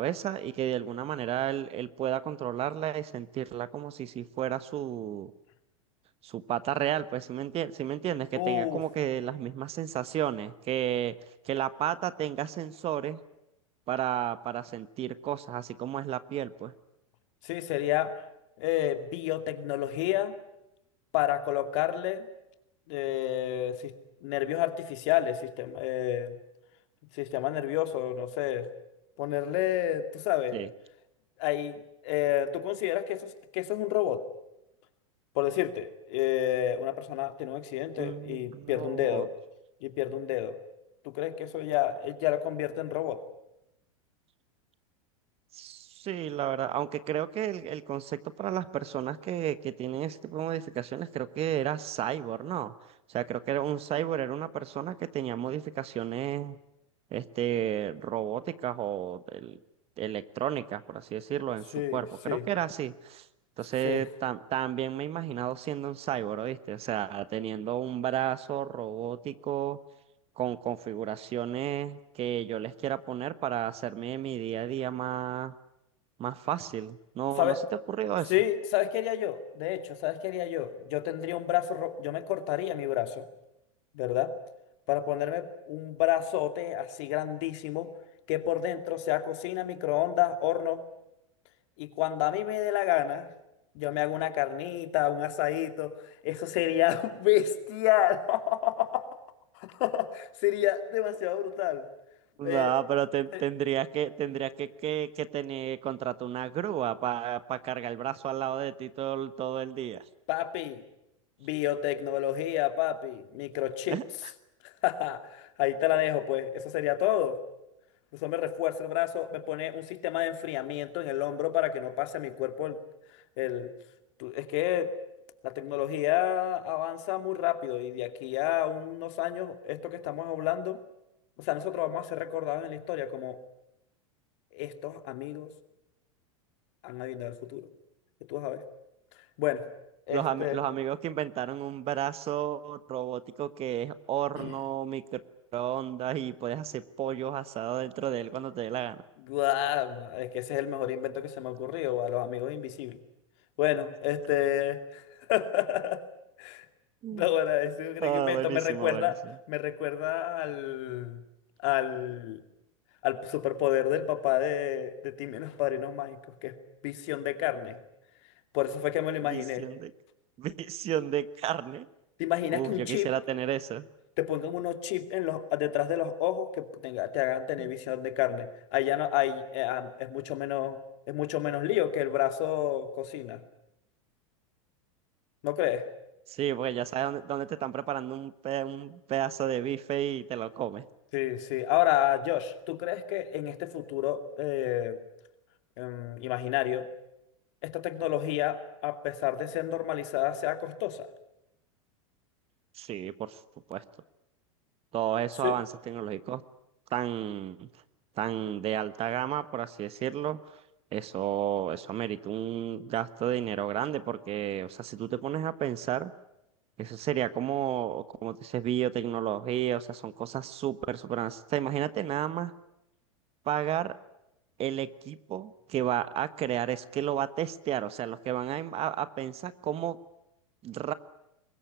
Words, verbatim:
cabeza y que de alguna manera él, él pueda controlarla y sentirla como si, si fuera su, su pata real, pues si me entiendes, me entiendes, que tenga como Uf, que las mismas sensaciones, que, que la pata tenga sensores para, para sentir cosas, así como es la piel, pues. sí, sería eh, biotecnología para colocarle eh, sis- nervios artificiales, sistema, eh, sistema nervioso, no sé, ponerle, tú sabes, Sí. ahí, eh, ¿tú consideras que eso es, que eso es un robot? Por decirte, eh, una persona tiene un accidente y Un pierde un dedo, robot. y pierde un dedo. ¿Tú crees que eso ya, ya lo convierte en robot? Sí, la verdad, aunque creo que el, el concepto para las personas que, que tienen ese tipo de modificaciones, creo que era cyborg, ¿no? O sea, creo que era un cyborg, era una persona que tenía modificaciones, este, robóticas o el- electrónicas, por así decirlo, en su Sí, cuerpo. Creo que sí, era así. sí. Entonces, tam- también me he imaginado siendo un cyborg, ¿viste? O sea, teniendo un brazo robótico con configuraciones que yo les quiera poner para hacerme mi día a día más, más fácil. ¿No, no ¿Sabes? se te ha ocurrido eso? Sí, ¿sabes qué haría yo? De hecho, ¿sabes qué haría yo? Yo tendría un brazo, ro- yo me cortaría mi brazo, ¿verdad? Para ponerme un brazote así grandísimo que por dentro sea cocina, microondas, horno. Y cuando a mí me dé la gana, yo me hago una carnita, un asadito. Eso sería bestial. Sería demasiado brutal. No, Eh, pero te- eh, tendrías que, tendrías que, que, que tener, contratar una grúa para cargar el brazo al lado de ti todo, todo el día. Papi, biotecnología, papi, microchips. Ahí te la dejo, pues. Eso sería todo. Eso me refuerza el brazo, me pone un sistema de enfriamiento en el hombro para que no pase a mi cuerpo el, el- tú- es que la tecnología avanza muy rápido y de aquí a unos años, esto que estamos hablando, o sea, nosotros vamos a ser recordados en la historia como estos amigos han adivinado el futuro. Y tú vas a ver. Bueno, Los, ami- los este. amigos que inventaron un brazo robótico que es horno, microondas y puedes hacer pollos asados dentro de él cuando te dé la gana. Guau, es que ese es el mejor invento que se me ha ocurrido, a los amigos invisibles. Bueno, este. Mm. No, bueno, ese es un gran Ah, invento. Me buenísimo, buenísimo. recuerda, me recuerda al, al, al superpoder del papá de, de Timmy en los Padrinos Mágicos, que es visión de carne. Por eso fue que me lo Visión imaginé. de, visión de carne. ¿Te imaginas que Uf, un yo quisiera chip tener eso. te pongan unos chips en los, detrás de los ojos que tenga, te hagan tener visión de carne? Ahí ya no, ahí, eh, ah, es mucho menos, es mucho menos lío que el brazo cocina. ¿No crees? Sí, porque ya sabes dónde, dónde te están preparando un, pe- un pedazo de bife y te lo comes. Sí, sí. Ahora, Josh, ¿tú crees que en este futuro eh, em, imaginario, esta tecnología, a pesar de ser normalizada, sea costosa? Sí, por supuesto. Todos esos Sí. avances tecnológicos tan, tan de alta gama, por así decirlo, eso, eso amerita un gasto de dinero grande, porque, o sea, si tú te pones a pensar, eso sería como, como tú dices, biotecnología, o sea, son cosas súper, súper avanzadas. O sea, imagínate nada más pagar el equipo que va a crear, es que lo va a testear, o sea, los que van a, a- a pensar cómo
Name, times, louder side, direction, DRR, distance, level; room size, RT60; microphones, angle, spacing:
voice 1, 0.0-5.3 6.2-11.1 11.4-13.2 13.9-16.7 30.5-30.7 38.0-39.3 45.5-52.7 53.1-56.6 57.1-59.6 60.0-63.2 63.6-69.8 70.4-75.5 76.2-77.5 77.9-78.3 102.4-110.0 113.9-114.3 140.1-145.2 145.5-149.0 157.0-157.2 158.0-159.1 169.3-169.9 170.4-171.9 172.5-173.9 186.3-190.9 202.7-203.4 203.7-203.8 204.9-206.4 206.9-207.7 208.2-210.6 210.9-216.1 216.8-222.5 223.5-224.0 224.6-230.0 230.6-230.9, right 11 dB, 35° right, 15 dB, 1.2 m, -32 dB
voice 2, 8.3-8.8 17.4-18.1 18.6-20.3 21.1-22.3 22.9-23.9 24.2-26.4 27.1-28.7 29.2-30.6 31.4-31.8 32.0-34.2 35.4-39.3 39.8-40.6 41.0-43.2 61.7-62.4 63.8-64.0 77.4-77.6 78.3-83.2 83.9-84.3 84.9-87.9 88.3-90.8 91.8-93.3 93.7-99.1 99.6-101.9 102.4-102.7 103.3-103.4 110.3-110.8 111.4-114.0 114.8-117.4 118.2-122.8 123.4-123.7 124.2-124.9 125.4-130.8 131.4-133.4 134.5-135.5 136.8-137.7 138.3-138.6 139.4-139.6 140.1-140.6 144.4-144.5 149.3-153.0 153.6-155.0 155.3-156.0 156.4-156.6 157.1-159.2 159.5-161.2 161.6-162.4 163.0-166.5 166.8-167.8 168.5-169.6 172.2-173.1 174.2-180.8 181.1-183.4 185.4-185.8 191.1-195.0 195.8-196.9 197.6-201.1 205.4-205.6, left 13 dB, 60° left, 9 dB, 2.4 m, -29 dB
23.5 x 20.5 x 9.5 m, 0.86 s
hypercardioid pair, 100°, 17 cm